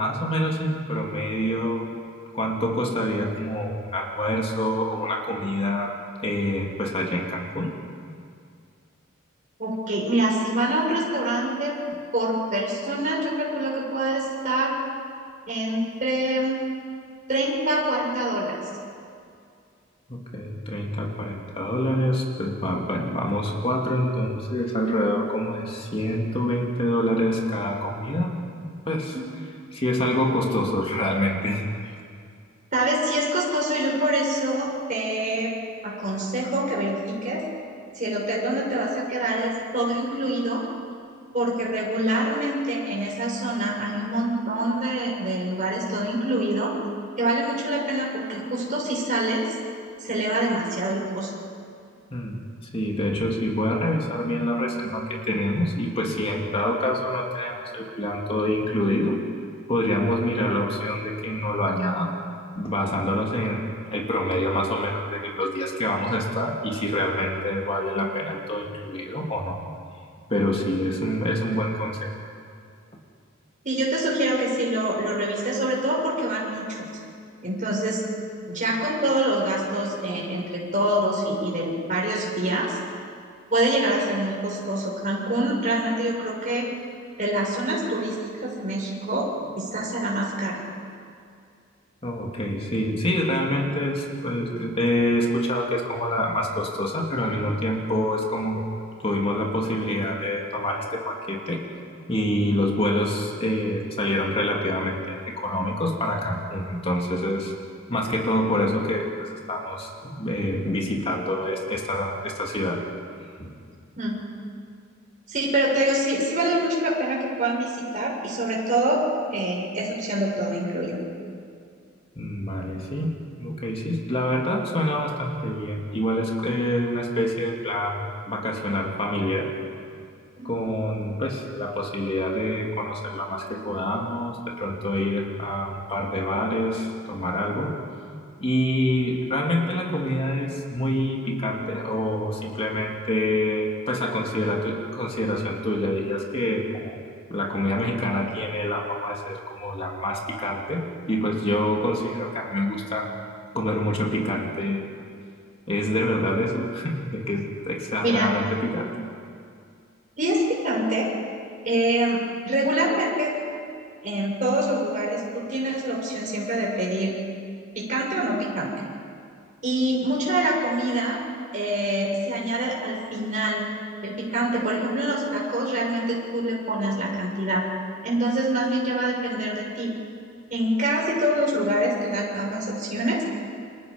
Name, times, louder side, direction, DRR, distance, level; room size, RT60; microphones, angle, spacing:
voice 1, 0.0-1.9 2.3-5.9 6.2-7.7 20.1-28.4 28.9-29.2 29.7-31.7 52.1-52.4 52.7-59.2 59.7-62.2 62.6-63.6 63.9-69.6 70.3-72.1 92.0-98.6 99.0-101.6 102.1-107.5 107.9-112.8 113.4-113.6 122.1-129.5 130.4-137.8 138.4-147.0 147.3-153.2 153.5-154.9 155.7-159.1, left 1 dB, 30° left, 0 dB, 2.9 m, -26 dB
voice 2, 9.6-11.7 12.1-14.7 15.5-16.6 17.3-18.6 29.1-29.3 32.7-35.5 35.8-37.4 38.0-40.6 41.3-46.7 47.2-49.4 50.0-51.3 73.6-76.9 77.4-78.0 78.5-82.8 83.5-86.7 87.2-89.3 89.6-90.6 114.0-114.2 115.3-119.0 119.3-121.0 130.4-130.5 158.0-158.3 160.2-161.1 161.6-163.3 164.0-167.2 167.7-168.7 169.6-171.2 171.5-173.6 174.0-177.7 178.0-179.9 180.5-183.2, right 1 dB, 40° right, -3 dB, 6.4 m, -25 dB
30.0 x 26.5 x 5.4 m, 2.3 s
head